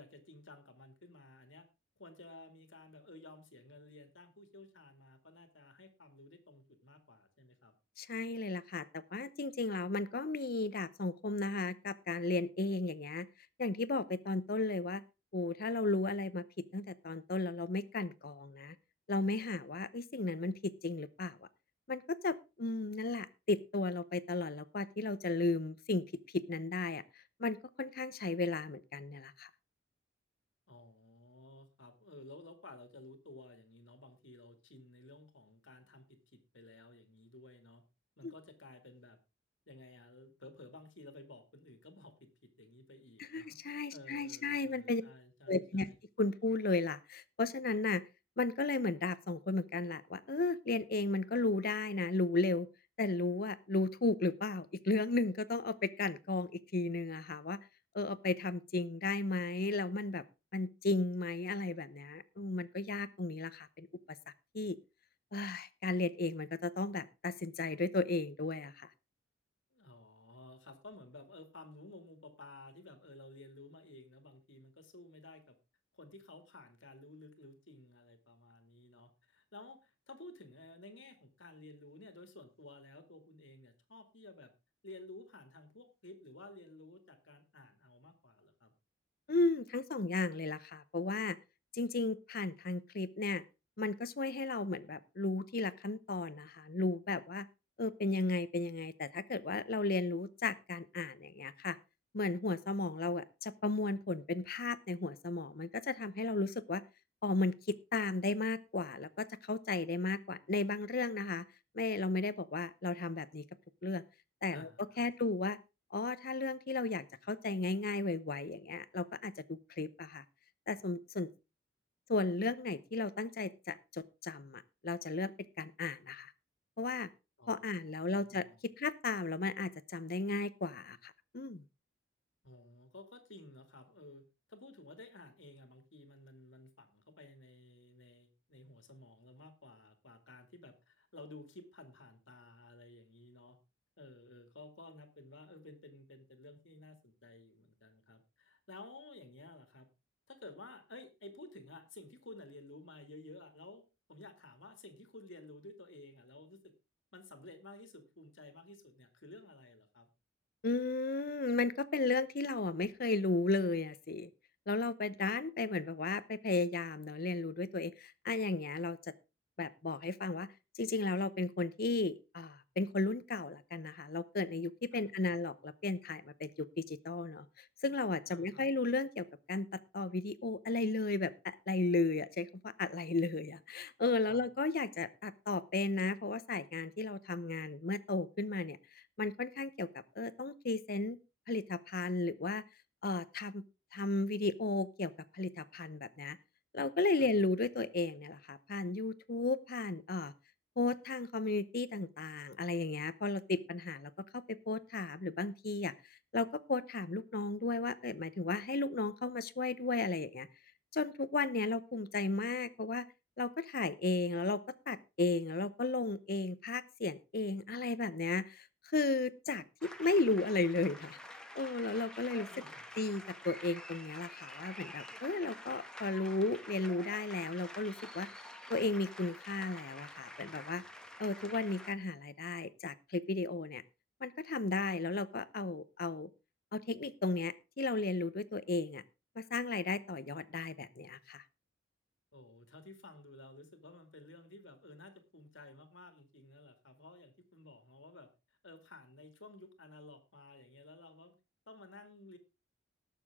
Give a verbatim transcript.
อยากจะจริงจังกับมันขึ้นมาอันเนี้ยควรจะมีการแบบเออยอมเสียเงินเรียนจ้างผู้เชี่ยวชาญมาก็น่าจะให้ความรู้ได้ตรงจุดมากกว่าใช่ไหมครับใช่เลยล่ะค่ะแต่ว่าจริงๆแล้วมันก็มีดาบสองคมนะคะกับการเรียนเองอย่างเงี้ยอย่างที่บอกไปตอนต้นเลยว่าโอ้โฮถ้าเรารู้อะไรมาผิดตั้งแต่ตอนต้นแล้วเราไม่กลั่นกรองนะเราไม่หาว่าเฮ้ยสิ่งนั้นมันผิดจริงหรือเปล่าอะมันก็จะอืมนั่นแหละติดตัวเราไปตลอดแล้วกว่าที่เราจะลืมสิ่งผิดๆนั้นได้อะมันก็ค่อนข้างใช้เวลาเหมือนกันเนี่ยแหละค่ะ อ๋อครับเออแล้วแล้วกว่าเราจะรู้ตัวอย่างงี้เนาะบางทีเราชินในเรื่องของการทำผิดๆไปแล้วอย่างงี้ด้วยเนาะมันก็จะกลายเป็นแบบยังไงอะเผลอๆบางทีเราไปบอกคนอื่นก็บอกผิดๆอย่างงี้ไปอีกเนาะใชเออ่ๆๆมันเป็นๆๆใเลยเป็นอย่างที่ช่ๆๆคุณพูดเลยล่ะเพราะฉะนั้นน่ะมันก็เลยเหมือนดาบสองคนเหมือนกันแหละว่าเออเรียนเองมันก็รู้ได้นะรู้เร็วแต่รู้อะรู้ถูกหรือเปล่าอีกเรื่องหนึ่งก็ต้องเอาไปกลั่นกรองอีกทีหนึ่งอะค่ะว่าเออเอาไปทำจริงได้ไหมแล้วมันแบบมันจริงไหมอะไรแบบเนี้ยอืมมันก็ยากตรงนี้แหละค่ะเป็นอุปสรรคที่เฮ้ยการเรียนเองมันก็จะต้องแบบตัดสินใจด้วยตัวเองด้วยอะค่ะ อ๋อครับก็เหมือนแบบเออความรู้งูๆปลาๆที่แบบเออเราเรียนรู้มาเองเนาะบางทีมันก็สู้ไม่ได้กับคนที่เขาผ่านการรู้ลึกรู้จริงอะไรประมาณนี้เนาะแล้วถ้าพูดถึงเอ่อในแง่ของการเรียนรู้เนี่ยโดยส่วนตัวแล้วตัวคุณเองเนี่ยชอบที่จะแบบเรียนรู้ผ่านทางพวกคลิปหรือว่าเรียนรู้จากการอ่านเอามากกว่าเหรอครับอืมทั้งสองอย่างเลยล่ะค่ะเพราะว่าจริงๆผ่านทางคลิปเนี่ยมันก็ช่วยให้เราเหมือนแบบรู้ทีละขั้นตอนนะคะรู้แบบว่าเออเป็นยังไงเป็นยังไงแต่ถ้าเกิดว่าเราเรียนรู้จากการอ่านอย่างเงี้ยค่ะเหมือนหัวสมองเราอะจะประมวลผลเป็นภาพในหัวสมองมันก็จะทำให้เรารู้สึกว่าอ๋อมันคิดตามได้มากกว่าแล้วก็จะเข้าใจได้มากกว่าในบางเรื่องนะคะไม่เราไม่ได้บอกว่าเราทำแบบนี้กับทุกเรื่องแต่อาเราก็แค่ดูว่า อ๋อถ้าเรื่องที่เราอยากจะเข้าใจง่ายๆไวๆอย่างเงี้ยเราก็อาจจะดูคลิปอะค่ะแต่ส่วนส่วนส่วนเรื่องไหนที่เราตั้งใจจะจดจำอะเราจะเลือกเป็นการอ่านน่ะค่ะเพราะว่าอ๋พออ่านแล้วเราจะอ คิดภาพตามแล้วมันอาจจะจำได้ง่ายกว่าอะค่ะอืม อ๋อก็ก็จริงนะครับเออถ้าพูดถึงว่าได้อ่านเองอะบางทีมันมันมันฝังเข้าไปในในในหัวสมองเรามากกว่ากว่าการที่แบบเราดูคลิปผ่านๆตาอะไรอย่างงี้เนาะเออๆก็ก็นับเป็นว่าเออเป็นเป็นเป็นเป็นเรื่องที่น่าสนใจอยู่เหมือนกันครับแล้วอย่างเงี้ยเหรอครับถ้าเกิดว่าเฮ้ยไอ้พูดถึงอะสิ่งที่คุณน่ะเรียนรู้มาเยอะๆอะแล้วผมอยากถามว่าสิ่งที่คุณเรียนรู้ด้วยตัวเองอะแล้วรู้สึกมันสำเร็จมากที่สุดภูมิใจมากที่สุดเนี่ยคือเรื่องอะไรเหรอครับอืมมันก็เป็นเรื่องที่เราอะไม่เคยรู้เลยอะสิแล้วเราไปดันไปเหมือนแบบว่าไปพยายามเนาะเรียนรู้ด้วยตัวเองอาอย่างเงี้ยเราจะแบบบอกให้ฟังว่าจริงๆแล้วเราเป็นคนที่อ่าเป็นคนรุ่นเก่าแล้วกันนะคะเราเกิดในยุคที่เป็นอะนาล็อกแล้วเปลี่ยนถ่ายมาเป็นยุคดิจิทัลเนาะซึ่งเราอะจะไม่ค่อยรู้เรื่องเกี่ยวกับการตัดต่อวิดีโออะไรเลยแบบอะไรเลยอะใช้คำว่าอะไรเลยอะเออแล้วเราก็อยากจะตัดต่อเป็นนะเพราะว่าสายงานที่เราทำงานเมื่อโตขึ้นมาเนี่ย มันค่อนข้างเกี่ยวกับเออต้องพรีเซนต์ผลิตภัณฑ์หรือว่าเอ่อทำทำวิดีโอเกี่ยวกับผลิตภัณฑ์แบบเนี้ยเราก็เลยเรียนรู้ด้วยตัวเองเนี่ยแหละค่ะผ่านยูทูบผ่านเอ่อโพสต์ทางคอมมิวนิตีต่างๆอะไรอย่างเงี้ยพอเราติดปัญหาเราก็เข้าไปโพสต์ถามหรือบางทีอะเราก็โพสต์ถามลูกน้องด้วยว่าเอ่อหมายถึงว่าให้ลูกน้องเข้ามาช่วยด้วยอะไรอย่างเงี้ยจนทุกวันเนี้ยเราภูมิใจมากเพราะว่าเราก็ถ่ายเองแล้วเราก็ตัดเองแล้วเราก็ลงเองพากย์เสียงเองอะไรแบบเนี้ย คือจากที่ไม่รู้อะไรเลยค่ะเออแล้วเราก็เลยรู้สึกดีกับตัวเองตรงเนี้ยแหละค่ะว่าเหมือนแบบเออเราก็พอรู้เรียนรู้ได้แล้วเราก็รู้สึกว่าตัวเองมีคุณค่าแล้วอะค่ะเหมือนแบบว่าเออทุกวันนี้การหารายได้จากคลิปวิดีโอเนี่ยมันก็ทำได้แล้วเราก็เอาเอาเอาเทคนิคตรงเนี้ยที่เราเรียนรู้ด้วยตัวเองอะมาสร้างรายได้ต่อยอดได้แบบเนี้ยค่ะ โอ้โฮเท่าที่ฟังดูแล้วรู้สึกว่ามันเป็นเรื่องที่แบบเออน่าจะภูมิใจมากๆจริงๆนั่นแหละครับเพราะอย่างที่คุณบอกเนาะว่าแบบเออผ่านในช่วงยุคอะนาล็อกมาอย่างเงี้ยแล้วเราก็ต้องมานั่ง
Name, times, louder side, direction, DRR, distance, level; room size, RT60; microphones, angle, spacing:
voice 1, 0.0-1.6 2.0-7.7 30.7-37.8 38.2-39.2 39.7-43.6 43.9-46.0 69.7-75.6 75.9-84.5 84.8-88.7 114.5-115.1 127.4-128.6 132.4-134.2 134.5-143.6 144.0-149.9 150.3-156.7 157.1-160.1 174.9-175.4 178.3-178.7 184.2-184.5 197.2-197.5 222.5-223.1 242.3-248.3 248.6-251.3 251.7-252.4, left 2 dB, 90° left, 9 dB, 2.4 m, -54 dB
voice 2, 8.0-13.3 13.6-15.0 15.3-18.7 19.1-21.4 21.9-26.0 26.3-27.0 27.4-29.5 38.2-38.3 43.2-45.0 45.5-45.9 46.2-48.0 48.4-52.7 53.0-57.6 57.9-60.2 60.5-63.9 64.5-64.8 65.3-68.9 89.3-91.4 91.7-93.4 93.8-97.5 97.8-101.8 102.1-106.8 107.2-111.5 111.7-113.4 113.8-114.0 114.4-114.7 115.0-115.6 115.9-120.2 120.7-121.3 122.1-125.3 125.6-126.3 126.8-127.1 127.5-131.6 160.6-164.3 164.7-169.0 169.6-170.5 170.8-177.5 177.8-188.8 189.2-189.9 190.2-191.2 191.5-192.6 193.0-193.6 193.9-196.4 196.7-200.3 200.8-205.9 206.3-210.5 210.9-213.1 213.4-218.7 218.9-221.2 221.5-222.5 223.0-228.3 228.7-230.8 231.2-233.8 234.2-236.3 236.7-239.0 239.4-241.4, left 3 dB, 55° left, 16 dB, 0.8 m, -34 dB
Applause enthusiastic some cheering, 219.8-231.9, left 1 dB, 5° left, 1.2 m, -49 dB
19.0 x 6.9 x 3.6 m, 0.27 s
head